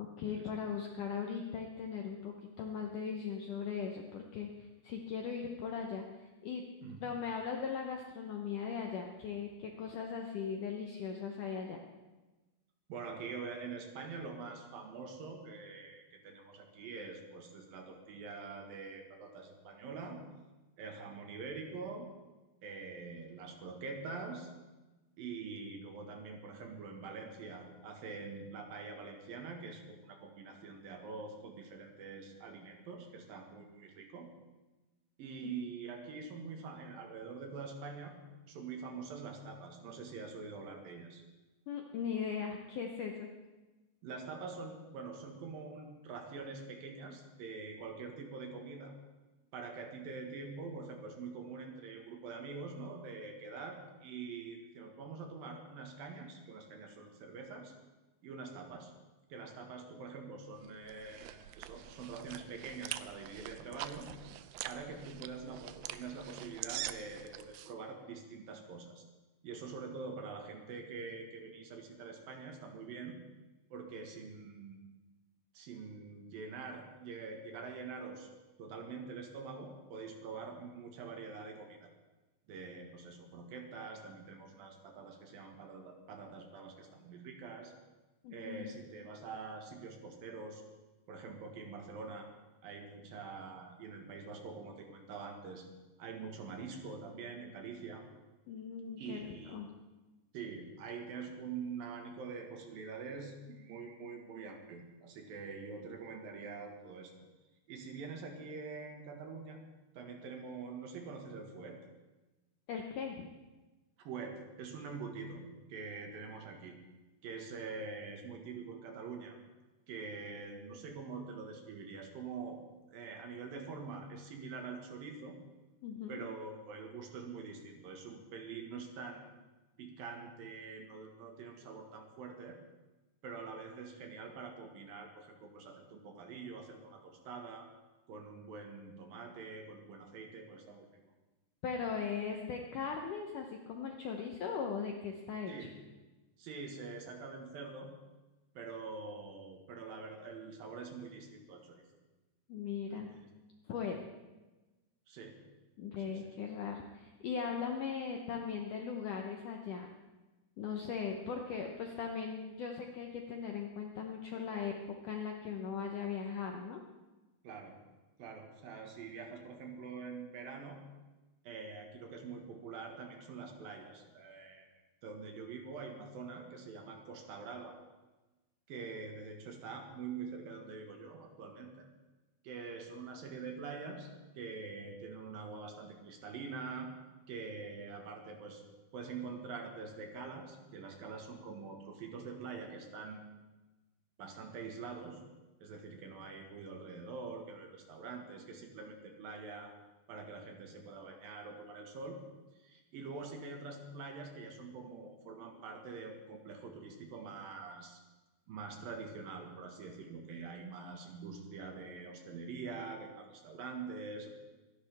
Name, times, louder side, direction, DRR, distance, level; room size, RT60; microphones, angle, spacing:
voice 1, 0.0-6.6 7.0-11.8 35.4-35.5 41.7-43.3 88.2-88.7 98.5-99.7 112.7-113.3 125.8-126.2 141.6-145.7 152.5-153.1 153.7-154.0 155.8-159.9 160.6-166.8, left 6 dB, 75° left, 2 dB, 1.9 m, -39 dB
voice 2, 12.9-20.2 20.8-22.1 22.6-24.5 25.2-34.3 35.2-38.2 38.5-41.2 44.0-48.9 49.5-57.7 58.2-58.9 59.3-64.1 64.7-69.0 69.4-73.2 73.7-74.8 75.5-78.3 78.6-81.9 82.5-87.7 88.3-90.6 91.1-92.3 92.6-95.7 96.0-98.1 99.0-99.6 100.3-107.3 107.7-109.6 109.9-111.8 114.0-116.8 117.2-119.4 119.9-122.6 122.9-125.4 126.1-129.3 129.8-132.6 133.2-137.7 138.1-141.0 145.5-145.7 146.4-147.9 148.5-151.9 152.9-153.3 155.1-155.4 156.1-156.2 167.4-167.8 168.2-170.8 171.4-174.7 175.0-177.8 178.7-181.9 182.4-184.1 184.4-186.9 187.3-188.6 188.9-193.3 194.2-195.2 195.6-199.7 200.1-202.2 202.6-208.0 208.5-214.3, right 4 dB, 65° right, 3 dB, 3.0 m, -45 dB
sound 1, 60.6-67.7, right 14 dB, 85° right, 2.3 m, -45 dB
25.0 x 11.0 x 3.5 m, 1.1 s
omnidirectional pair, 5.0 m